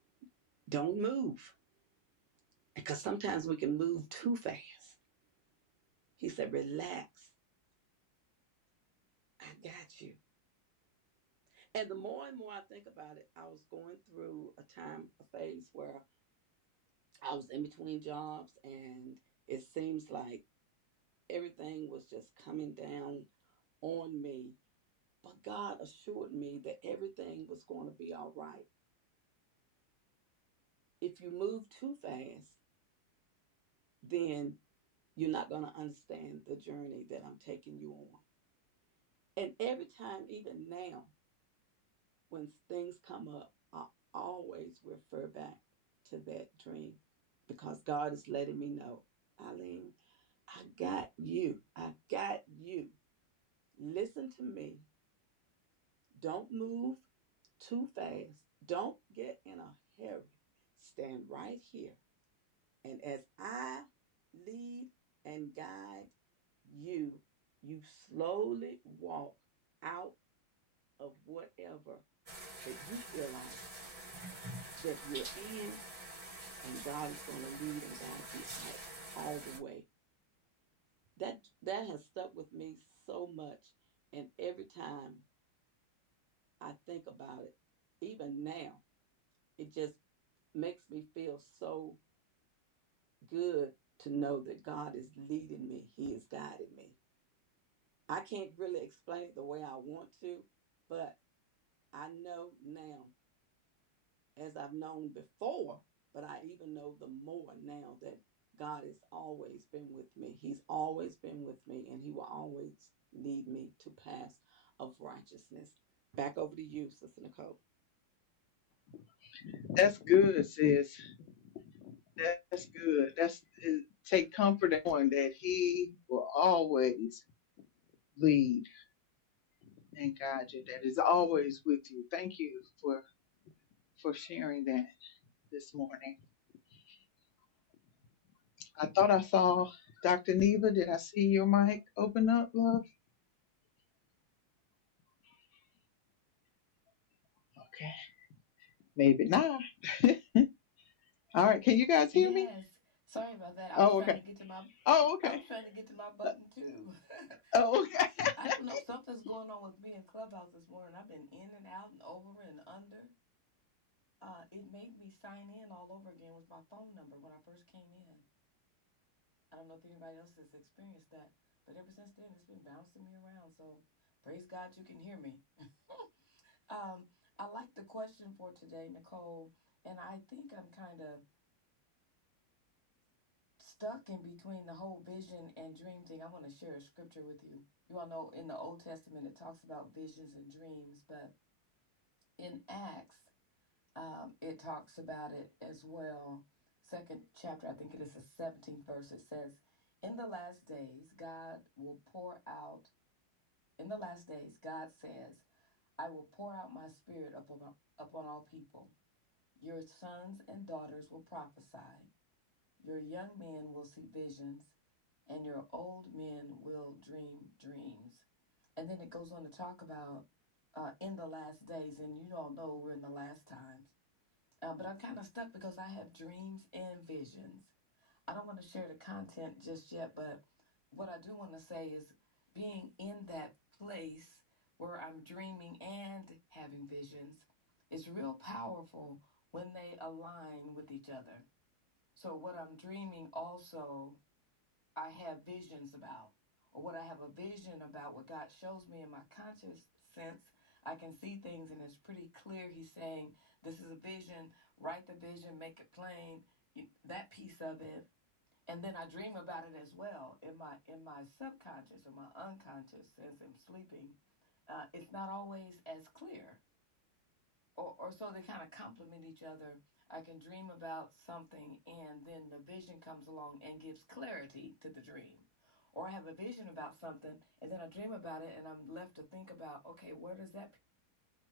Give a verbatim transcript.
Don't move. Because sometimes we can move too fast. He said, relax. I got you. And the more and more I think about it, I was going through a time, a phase where I was in between jobs, and it seems like everything was just coming down on me. But God assured me that everything was going to be all right. If you move too fast, then you're not going to understand the journey that I'm taking you on. And every time, even now, when things come up, I always refer back to that dream, because God is letting me know, Eileen, I got you. I got you. Listen to me. Don't move too fast. Don't get in a hurry. Stand right here. And as I lead and guide you, you slowly walk out of whatever that you feel like that you're in, and God is going to lead and guide you all the way. That, that has stuck with me so much, and every time I think about it, even now, it just makes me feel so good to know that God is leading me. He is guiding me. I can't really explain it the way I want to, but I know now, as I've known before, but I even know the more now, that God has always been with me. He's always been with me, and he will always lead me to paths of righteousness. Back over to you, Sister Nicole. That's good, sis. That's good. That's take comfort in knowing that he will always lead and guide you. That is always with you. Thank you for for sharing that this morning. I thought I saw Doctor Neva. Did I see your mic open up, love? Okay. Maybe not. All right. Can you guys hear me? Yes. Sorry about that. I was oh, okay. trying to get to my Oh, okay. I was trying to get to my button too. Oh, okay. I don't know. Something's going on with me in Clubhouse this morning. I've been in and out and over and under. Uh, it made me sign in all over again with my phone number when I first came in. I don't know if anybody else has experienced that, but ever since then, it's been bouncing me around. So praise God you can hear me. um, I like the question for today, Nicole, and I think I'm kind of stuck in between the whole vision and dream thing. I want to share a scripture with you. You all know in the Old Testament it talks about visions and dreams, but in Acts um, it talks about it as well. Second chapter, I think it is the seventeenth verse. It says, in the last days, God will pour out, in the last days, God says, I will pour out my spirit upon, upon all people. Your sons and daughters will prophesy. Your young men will see visions, and your old men will dream dreams. And then it goes on to talk about uh, in the last days, and you all know we're in the last times. Uh, but I'm kind of stuck because I have dreams and visions. I don't want to share the content just yet, but what I do want to say is being in that place where I'm dreaming and having visions is real powerful when they align with each other. So what I'm dreaming also, I have visions about, or what I have a vision about, what God shows me in my conscious sense, I can see things and it's pretty clear. He's saying, this is a vision, write the vision, make it plain, that piece of it. And then I dream about it as well in my in my subconscious or my unconscious as I'm sleeping. Uh, it's not always as clear. Or, or so they kind of complement each other. I can dream about something and then the vision comes along and gives clarity to the dream. Or I have a vision about something and then I dream about it and I'm left to think about, okay, where does that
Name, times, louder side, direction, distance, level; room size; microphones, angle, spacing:
voice 1, 0.7-1.5 2.8-4.9 6.2-7.3 9.4-10.2 11.5-16.0 17.2-19.2 19.5-20.4 21.3-23.2 23.8-24.5 25.2-28.6 31.0-32.4 34.0-34.5 35.2-38.2 39.4-41.0 42.3-43.9 44.1-45.5 46.0-47.0 47.5-49.0 49.4-50.2 50.5-52.9 53.8-54.8 56.2-57.0 57.6-58.3 58.7-60.3 60.8-61.9 62.8-63.9 64.3-64.9 65.2-66.1 66.6-67.2 67.6-69.3 69.8-70.1 71.0-72.0 72.6-73.6 74.8-75.8 76.6-78.8 79.1-79.8 81.2-82.8 83.1-83.6 84.1-85.2 86.6-87.5 88.0-88.8 89.6-89.9 90.5-92.0 93.3-93.7 94.0-96.9 98.1-100.4 100.9-101.1 101.9-103.1 104.4-105.8 106.1-108.2 108.6-112.7 113.1-115.7 116.1-117.5, right 8 dB, 75° right, 1.0 m, -41 dB
sound 1, 72.3-79.6, right 1 dB, 50° right, 0.4 m, -47 dB
voice 2, 119.3-121.1 121.8-127.2 128.2-128.8 129.9-133.0 134.0-135.1 135.5-136.1 138.8-142.8 147.7-148.1 149.0-150.5 151.3-152.5 153.8-154.2 154.9-155.4 156.2-156.3 157.5-158.8, left 9 dB, 75° left, 1.3 m, -30 dB
voice 3, 152.1-152.6 153.1-154.7 155.2-157.5 158.4-163.1 164.2-168.2 169.5-171.3 171.7-173.8 174.2-177.1 177.4-179.5 179.8-181.2 183.6-187.6 187.9-191.3 192.4-193.2 193.9-196.4 196.8-199.6 200.0-202.8 203.8-205.4 206.0-208.9 209.6-212.1 212.8-214.6 215.3-218.2 218.8-220.2 220.7-223.8 224.6-227.6 228.0-230.4 230.9-232.1 232.5-233.5 233.8-234.4 234.8-237.4 237.9-239.2 239.5-241.4 242.2-244.2 245.0-246.3 246.7-249.8 250.1-256.4 256.7-258.0 258.7-264.1 264.7-266.6 267.8-269.8 270.1-280.8, left 1 dB, 40° left, 0.4 m, -47 dB
3.5 x 2.1 x 2.9 m
omnidirectional pair, 2.3 m